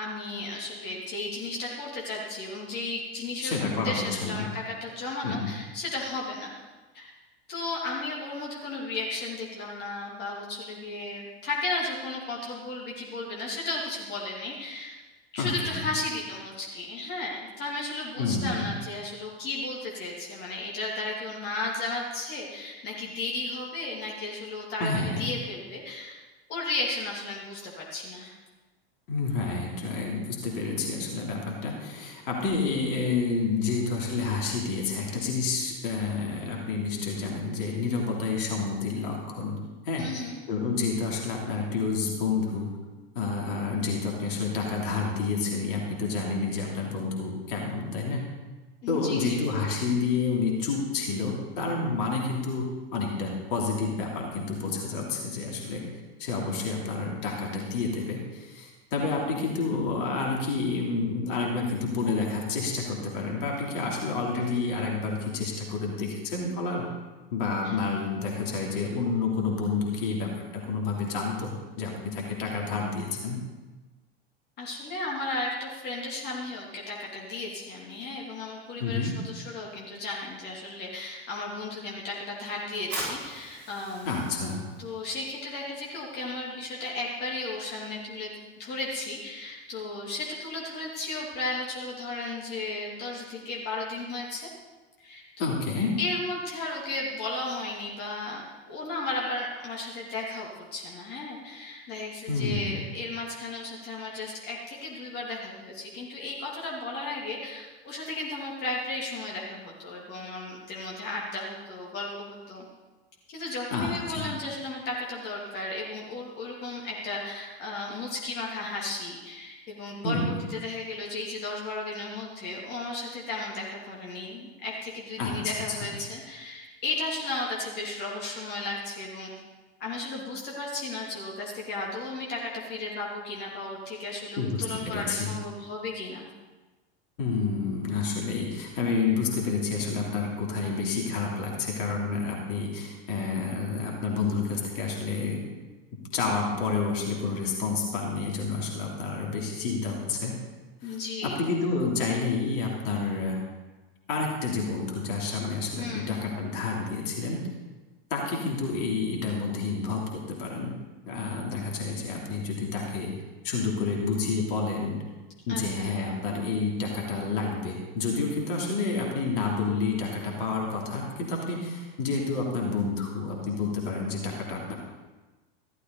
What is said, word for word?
আমি আসলে যেই জিনিসটা করতে চাচ্ছি এবং যেই জিনিসের সেটা করা উদ্দেশ্যে হচ্ছে আসলে না। আমার টাকাটা জমানো, হুম, সেটা হবে না। তো আমি ওর মধ্যে কোনো রিঅ্যাকশন দেখলাম না বা হচ্ছে হলো গিয়ে থাকে না যে কোনো কথা বলবে কি বলবে না সেটাও কিছু বলেনি। শুধু একটু আচ্ছা। হাসি দিল মুচকি। হ্যাঁ? তো আমি আসলে হুম, বুঝলাম হুম। না যে আসলে ও কি বলতে চেয়েছে। মানে এটার দ্বারা কি ও না জানাচ্ছে? নাকি দেরি হবে? নাকি আসলে ও তাড়াতাড়ি হ্যাঁ। দিয়ে ফেলবে? ওর রিঅ্যাকশন আসলে আমি বুঝতে পারছি না। রাইট, রাইট বুঝতে পেরেছি আসলে ব্যাপারটা। আপনি এ যেহেতু আসলে হাসি দিয়েছে, একটা জিনিস অ্যা আপনি নিশ্চয়ই জানেন যে নীরবতাই সম্মতির লক্ষণ। হ্যাঁ? হু, হু। তো যেহেতু আসলে আপনার ক্লোজ বন্ধু, আ যেহেতু আপনি আসলে টাকা ধার দিয়েছেনই, আপনি তো জানেনই যে আপনার বন্ধু কেমন, তাই না? তো জি, জি। যেহেতু হাসি দিয়ে উনি চুপ ছিল, তার মানে কিন্তু অনেকটা পজিটিভ ব্যাপার কিন্তু বোঝা যাচ্ছে যে আসলে সে অবশ্যই আপনার টাকাটা দিয়ে দেবে। তবে আপনি কিন্তু আর কি উম আরেকবার কিন্তু বলে দেখার চেষ্টা করতে পারেন বা আপনি কি আসলে অলরেডি আরেকবার কি চেষ্টা করে দেখেছেন বলার? বা আপনার দেখা যায় যে অন্য কোনো বন্ধু কি এই ব্যাপারটা কোনোভাবে জানতো যে আপনি তাকে টাকা ধার দিয়েছেন? আসলে আমার আরেকটা ফ্রেন্ডের সামনে ওকে টাকাটা দিয়েছি আমি, হ্যাঁ? এবং আমার হু, হু। পরিবারের সদস্যরাও কিন্তু জানেন যে আসলে আমার বন্ধুকে আমি টাকাটা ধার দিয়েছি। আম আচ্ছা। তো সেই ক্ষেত্রে দেখা যায় কি ওকে আমার বিষয়টা একবারই ওর সামনে তুলে ধরেছি। তো সেটা তুলে ধরেছিও প্রায় হচ্ছে হলো ধরেন যে দশ থেকে বারো দিন হয়েছে। তো ওকে। এর মধ্যে আর ওকে বলা হয়নি বা ও না আমার আবার আমার সাথে দেখাও করছে না, হ্যাঁ? দেখা গেছে যে হুম। এর মাঝখানে ওর সাথে আমার জাস্ট এক থেকে দুই বার দেখা হয়েছে। কিন্তু এই কথাটা বলার আগে ওর সাথে কিন্তু আমার প্রায়, প্রায় সময় দেখা হতো এবং আমাদের মধ্যে আড্ডা হতো, গল্প হতো। কিন্তু যখনই আমি আচ্ছা। বললাম যে আসলে আমার টাকাটা দরকার এবং ওর ওইরকম একটা আ মুচকি মাখা হাসি এবং হুম। পরবর্তীতে দেখা গেল যে এই যে দশ বারো দিনের মধ্যে ও আমার সাথে তেমন দেখা করেনি। এক থেকে দুই দিনই আচ্ছা, দেখা আচ্ছা। হয়েছে। এটা আসলে আমার কাছে বেশ রহস্যময় লাগছে এবং আমি আসলে বুঝতে পারছি না যে ওর কাছ থেকে আদৌ আমি টাকাটা ফিরে পাবো কিনা বা ওর থেকে আসলে বুঝতে উত্তোলন করাটা পেরেছি। সম্ভব হবে কিনা। হুম, আসলেই আমি বুঝতে পেরেছি আসলে আপনার কোথায় বেশি খারাপ লাগছে। কারণ আপনি অ্যা আপনার বন্ধুর কাছ থেকে আসলে চাওয়ার পরেও আসলে কোনো রেসপন্স পাননি। এজন্য আসলে আপনার বেশি চিন্তা হচ্ছে। জি। আপনি কিন্তু চাইলেই আপনার আরেকটা যে বন্ধু যার সামনে আসলে আপনি হুম, টাকাটা ধার দিয়েছিলেন, তাকে কিন্তু এই এটার মধ্যে ইনভলভ করতে পারেন। আ দেখা যায় যে আপনি যদি তাকে সুন্দর করে বুঝিয়ে বলেন যে আচ্ছা। হ্যাঁ, আপনার এই টাকাটা লাগবে। যদিও কিন্তু আসলে আপনি না বললেই টাকাটা পাওয়ার কথা। কিন্তু আপনি যেহেতু আপনার বন্ধু, আপনি বলতে পারেন যে টাকাটা আপনার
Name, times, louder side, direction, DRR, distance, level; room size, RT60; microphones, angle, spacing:
voice 1, 0.0-6.5 6.9-7.1 7.5-14.9 15.3-26.2 26.5-28.4 39.9-40.4 48.8-49.4 67.6-67.8 74.6-84.1 84.8-94.5 95.0-95.5 96.0-112.6 113.3-129.3 129.8-136.3 150.8-151.4 155.8-156.1 165.5-165.9, left 2 dB, 30° left, -3 dB, 2.8 m, -34 dB
voice 2, 3.4-4.5 5.2-5.5 15.4-15.8 18.2-18.7 24.8-25.3 29.1-39.6 39.8-42.7 43.1-48.2 48.9-55.8 56.2-66.8 67.3-73.4 78.8-79.2 84.0-84.6 95.4-95.9 102.3-102.8 113.7-114.3 120.0-120.4 125.2-125.8 134.4-135.3 137.2-145.4 146.1-150.3 150.8-153.4 154.1-157.5 158.1-160.7 161.1-163.1 163.4-165.0 165.5-174.7, left 4 dB, 55° left, -1 dB, 3.2 m, -29 dB
Fire, 82.8-90.0, right 1 dB, 75° right, 5.4 m, -43 dB
15.0 x 13.0 x 4.1 m, 1.2 s
figure-of-eight pair, 85°, 32 cm